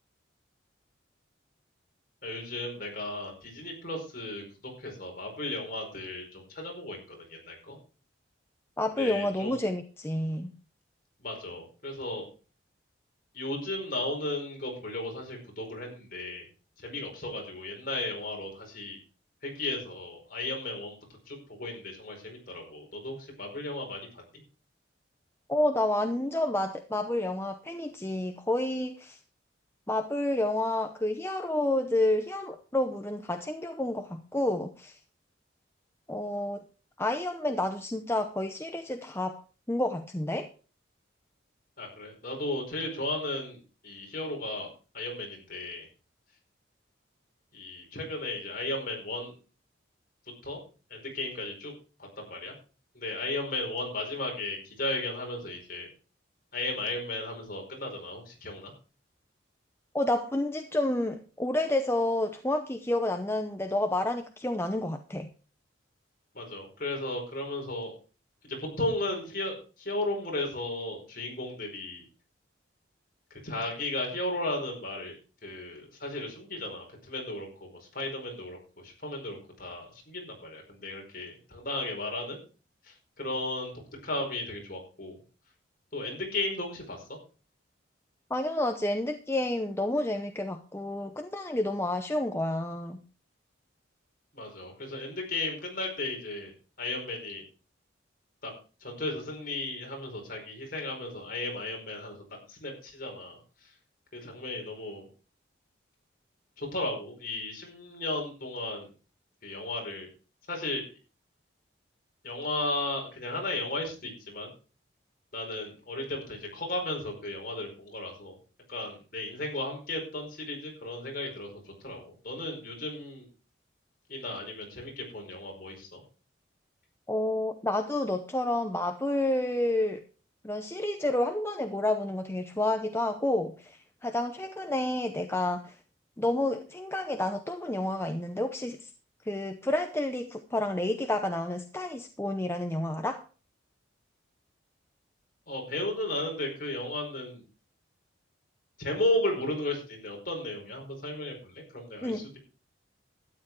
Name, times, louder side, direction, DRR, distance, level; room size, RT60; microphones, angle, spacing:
voice 1, 2.2-4.4 4.8-7.8 9.0-9.7 11.2-12.3 13.3-16.4 16.8-19.0 19.4-21.0 21.3-24.2 41.8-43.6 43.8-45.9 47.5-49.3 50.4-50.6 50.9-51.7 52.0-52.5 52.9-55.9 56.5-58.7 66.3-67.9 68.5-72.0 73.4-75.2 75.4-82.4 82.8-83.7 84.0-85.2 85.9-87.2 94.3-96.5 96.8-97.4 98.4-98.5 98.8-102.2 102.5-103.7 104.1-105.1 106.6-108.9 109.4-110.1 110.5-110.8 112.2-114.5 115.3-118.4 118.7-121.5 121.8-123.3 124.1-126.0 145.5-147.4 148.8-152.4, left 2 dB, 45° left, 1 dB, 5.0 m, -35 dB
voice 2, 8.8-10.5 25.5-29.2 29.9-35.0 36.1-36.6 37.0-39.4 39.7-40.5 59.9-65.3 88.3-93.0 127.1-130.0 130.4-135.8 136.2-138.9 139.3-143.2 152.0-152.4, left 1 dB, 15° left, 6 dB, 0.7 m, -30 dB
12.5 x 9.8 x 4.7 m, 0.36 s
head